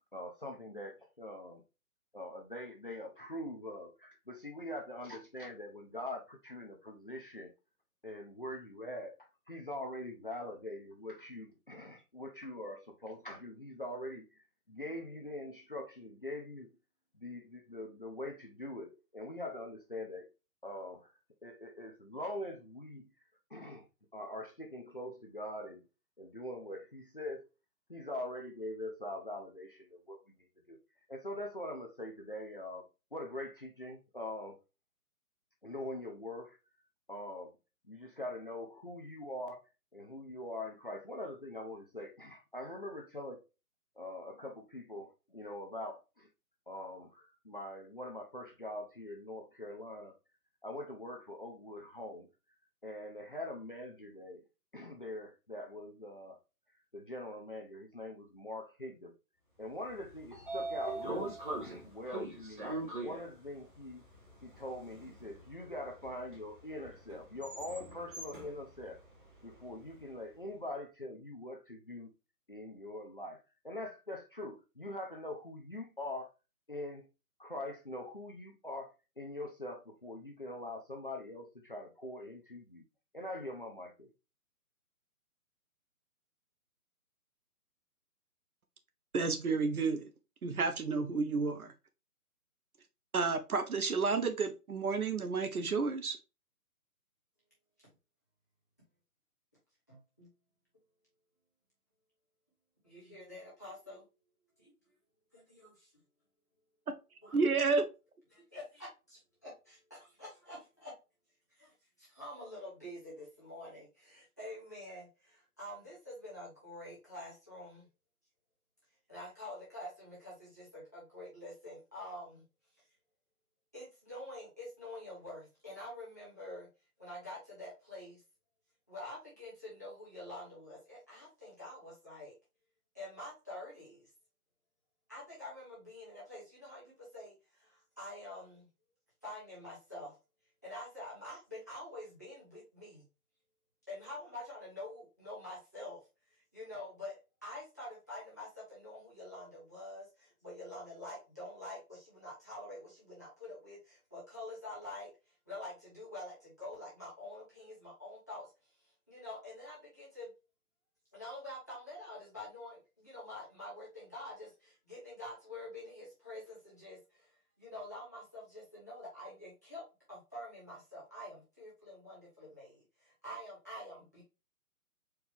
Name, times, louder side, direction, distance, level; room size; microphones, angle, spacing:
voice 1, 0.1-1.6 2.1-7.5 8.0-9.1 9.5-16.7 17.1-20.3 20.6-21.1 21.4-23.1 23.5-23.9 24.1-25.8 26.2-27.5 27.9-30.3 30.7-30.8 31.1-32.8 33.1-34.6 35.6-36.6 37.1-37.5 37.8-39.6 39.9-43.4 44.0-46.3 46.7-50.1 50.6-52.3 52.8-54.4 54.7-56.4 56.9-59.1 59.6-62.7 63.0-64.0 64.4-69.0 69.4-72.1 72.5-73.4 73.6-76.3 76.7-77.1 77.4-82.8 83.1-84.1, left 1 dB, 35° left, 0.6 m, -43 dB
Train / Sliding door, 59.9-70.0, right 2 dB, 35° right, 1.1 m, -43 dB
voice 2, 89.1-90.1 90.4-91.7 93.1-96.2 106.9-107.0 107.3-107.9, right 4 dB, 70° right, 1.0 m, -31 dB
voice 3, 99.9-100.3 102.8-104.0 104.6-104.7 105.3-105.9 107.2-107.5 108.3-110.9 111.6-111.7 112.0-117.9 119.1-122.4 123.7-126.7 127.0-128.2 128.9-132.3 132.9-134.1 135.1-138.7 139.2-140.1 140.6-143.0 143.9-146.0 146.3-147.1 147.4-155.1 155.5-158.5 159.1-160.3 161.1-167.3 167.6-169.8 170.1-174.2, left 1 dB, 10° left, 1.0 m, -47 dB
4.5 x 2.8 x 3.4 m
hypercardioid pair, 180°, 45 cm